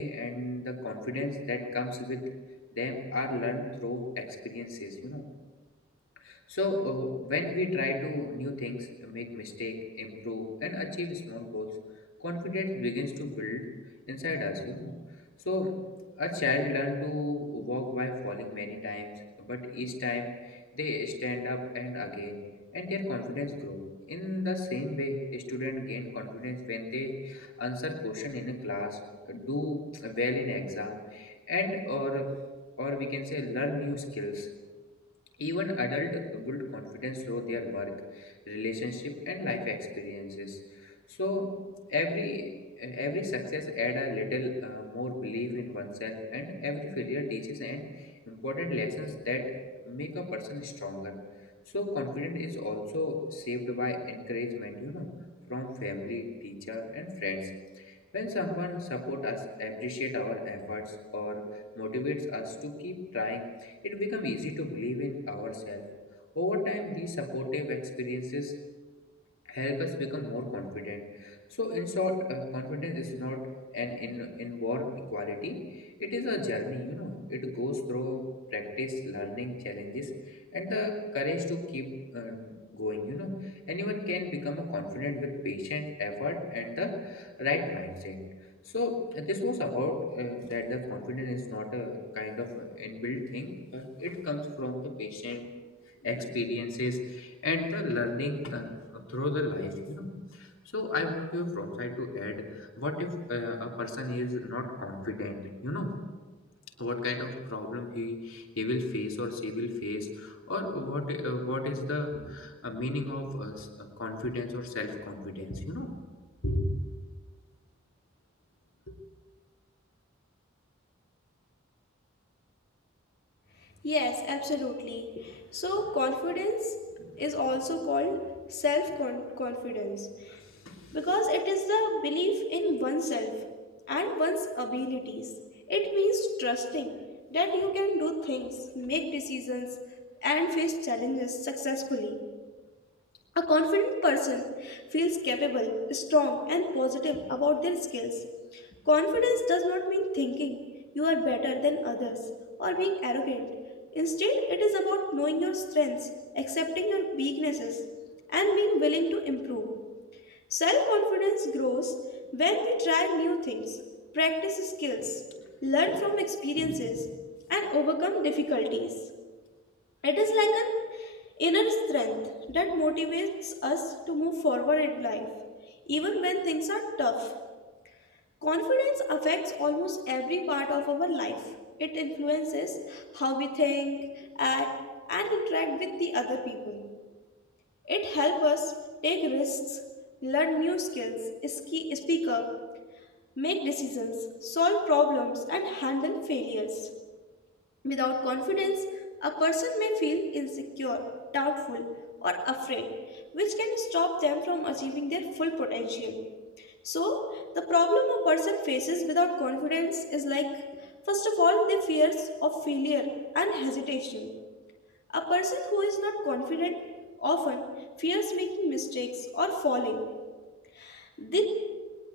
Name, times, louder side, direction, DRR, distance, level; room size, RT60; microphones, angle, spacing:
voice 1, 0.0-2.3 2.7-5.2 6.2-11.7 12.2-13.7 14.1-14.9 15.4-15.8 16.2-19.1 19.4-22.4 22.7-29.0 29.2-32.3 32.8-34.5 35.4-41.6 41.9-51.2 51.7-55.1 55.5-57.5 57.8-65.9 66.3-68.5 69.5-78.3 78.5-88.2 88.6-95.6 96.0-105.9 106.8-115.9 116.4-116.7 118.9-119.0 127.0-127.2 130.4-131.0 165.0-165.1 165.3-165.4 166.5-166.8, left 2 dB, 85° left, 2 dB, 3.0 m, -34 dB
voice 2, 123.8-126.6 127.2-128.2 128.5-130.4 130.9-133.3 133.9-135.3 135.7-136.9 137.3-139.7 140.2-142.2 143.4-148.1 148.5-150.6 150.9-152.2 152.6-153.5 153.9-156.0 156.3-157.8 158.3-159.7 160.5-161.9 162.3-163.8 164.1-165.2 165.6-166.9 167.5-168.9 170.0-172.2 172.5-175.3 175.9-177.3 178.4-181.4 181.8-184.7 185.1-186.8 187.9-188.7 189.0-189.8 190.2-191.2 191.4-192.5 193.4-194.1 194.4-196.8 197.8-198.8 199.2-201.0 201.3-201.9 202.2-206.2 206.6-210.5 211.1-213.1 213.3-214.3 215.1-216.8 217.2-217.6 218.0-220.0 220.8-221.4, left 2 dB, 55° left, 1 dB, 2.8 m, -28 dB
20.5 x 20.5 x 8.2 m, 1.3 s
head